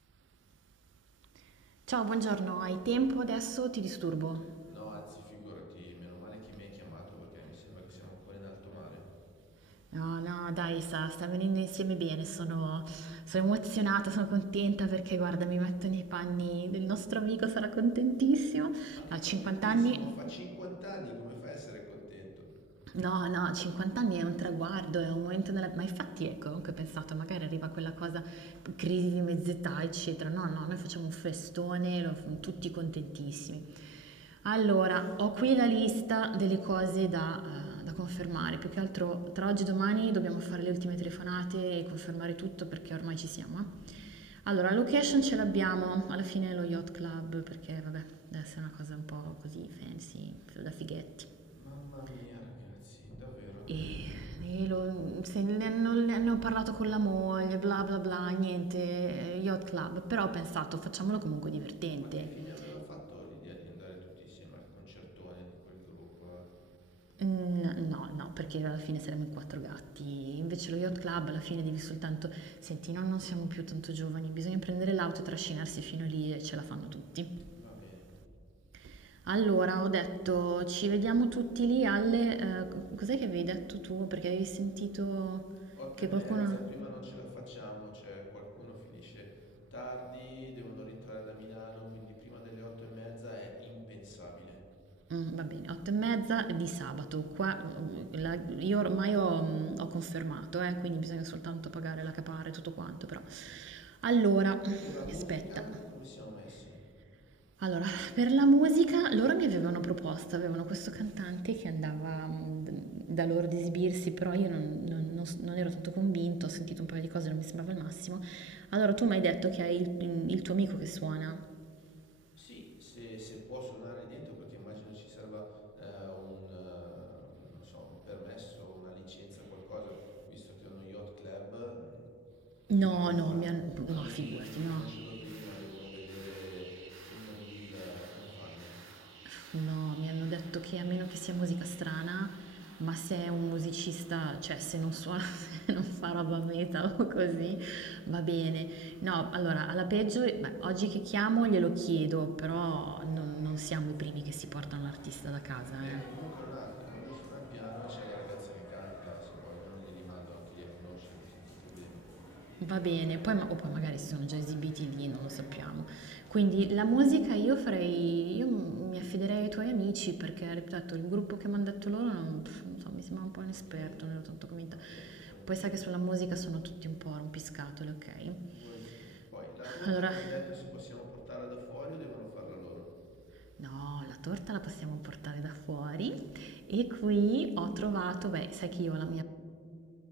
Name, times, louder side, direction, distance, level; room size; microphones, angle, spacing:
voice 1, 1.9-4.5 9.9-20.0 22.9-34.1 34.4-51.1 53.7-62.3 67.2-77.3 79.3-85.5 86.1-86.6 95.1-104.8 105.3-105.4 107.6-121.4 132.7-134.9 139.3-142.3 142.8-156.0 162.6-178.4 179.7-180.3 183.6-189.2, right 4 dB, 65° right, 0.3 m, -33 dB
voice 2, 4.3-9.0 18.9-22.5 32.2-32.4 37.9-38.0 40.9-41.2 43.6-43.9 45.2-45.5 51.5-54.5 56.2-56.8 62.0-66.5 77.5-78.1 85.7-94.6 104.8-106.8 121.8-121.9 122.3-132.1 132.7-133.5 133.9-136.8 137.0-138.7 155.6-162.0 173.3-174.0 174.7-175.8 176.3-176.4 178.5-182.9, equal, 65° left, 1.5 m, -46 dB
sound 1, 133.9-149.6, right 5 dB, 80° right, 0.8 m, -55 dB
sound 2, 152.4-167.1, equal, 20° left, 2.2 m, -52 dB
11.0 x 9.7 x 2.6 m
head